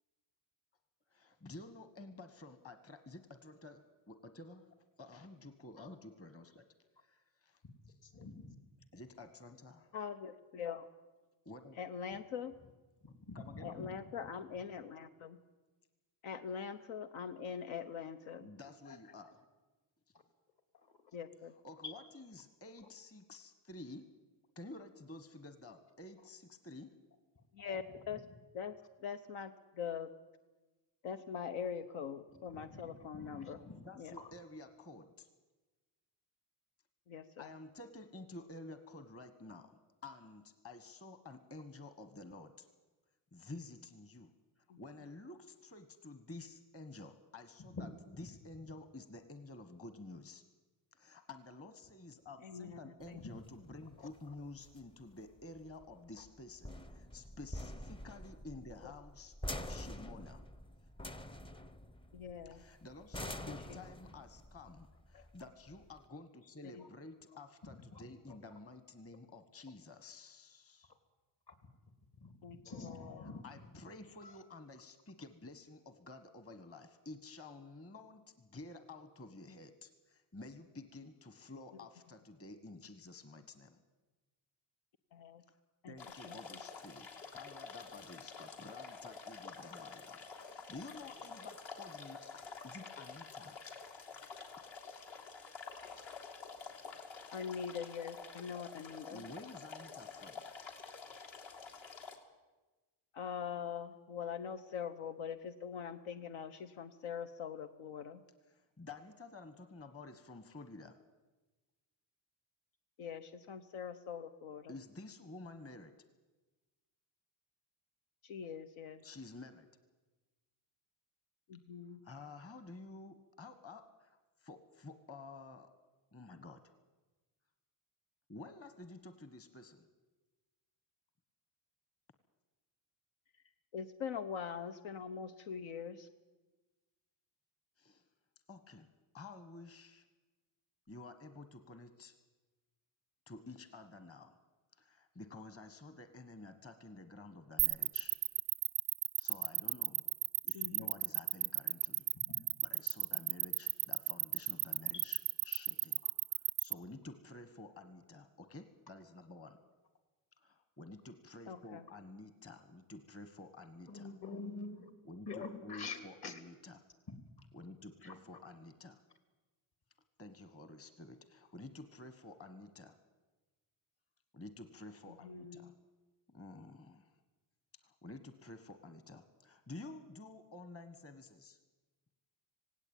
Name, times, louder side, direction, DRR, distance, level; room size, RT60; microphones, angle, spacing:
voice 1, 1.1-4.7 5.0-6.7 7.0-7.6 7.9-8.0 8.9-9.9 11.4-11.8 13.3-13.7 18.4-19.4 20.1-20.2 21.6-24.1 24.5-27.0 33.6-35.3 37.4-42.7 43.3-47.9 48.2-50.4 50.9-60.4 62.5-70.9 73.2-83.8 85.5-85.6 85.9-93.6 99.1-100.4 108.5-111.0 114.7-115.9 119.0-119.7 122.0-125.7 126.1-126.6 128.3-129.9 133.4-133.5 137.8-138.1 138.5-140.1 140.9-142.1 143.3-144.4 144.7-148.2 149.2-150.1 150.4-152.1 152.6-155.2 155.4-156.0 156.6-159.6 160.4-164.1 165.0-166.8 167.5-169.0 170.2-173.0 174.3-175.7 176.3-177.2 177.8-181.6, left 2 dB, 30° left, 9 dB, 1.5 m, -51 dB
voice 2, 8.0-8.6 13.0-13.9 18.9-19.0 21.1-21.2 21.8-21.9 27.6-27.8 32.7-32.8 33.1-33.7 34.2-34.3 47.7-47.9 53.2-53.3 54.0-54.1 63.4-63.6 65.1-65.2 66.8-66.9 67.6-68.0 68.3-68.4 71.5-71.6 72.2-73.5 74.2-74.3 163.9-164.9 165.2-166.4 168.0-168.2, left 4 dB, 50° left, 8 dB, 3.3 m, -46 dB
voice 3, 9.9-10.9 11.8-12.5 13.6-15.4 16.2-18.5 21.1-21.5 27.5-28.2 28.5-30.1 31.0-33.6 34.0-34.2 37.1-37.5 44.7-44.8 52.4-52.8 53.1-53.2 62.1-62.6 63.2-63.3 63.7-63.8 66.7-66.8 72.4-73.2 81.7-81.8 85.1-85.4 85.8-85.9 86.2-86.4 97.3-99.2 103.1-108.2 113.0-114.7 118.2-119.0 121.5-122.0 133.7-136.1 150.5-150.9 161.5-161.8 175.2-175.7, left 7 dB, 80° left, 9 dB, 1.1 m, -43 dB
sound 1, 53.0-66.0, left 1 dB, 10° left, 0.6 m, -47 dB
sound 2, 86.0-102.2, left 5 dB, 65° left, 3.4 m, -49 dB
sound 3, 147.6-156.7, right 25 dB, 85° right, 0.6 m, -33 dB
17.5 x 17.5 x 9.1 m, 1.2 s
cardioid pair, 100°, 47 cm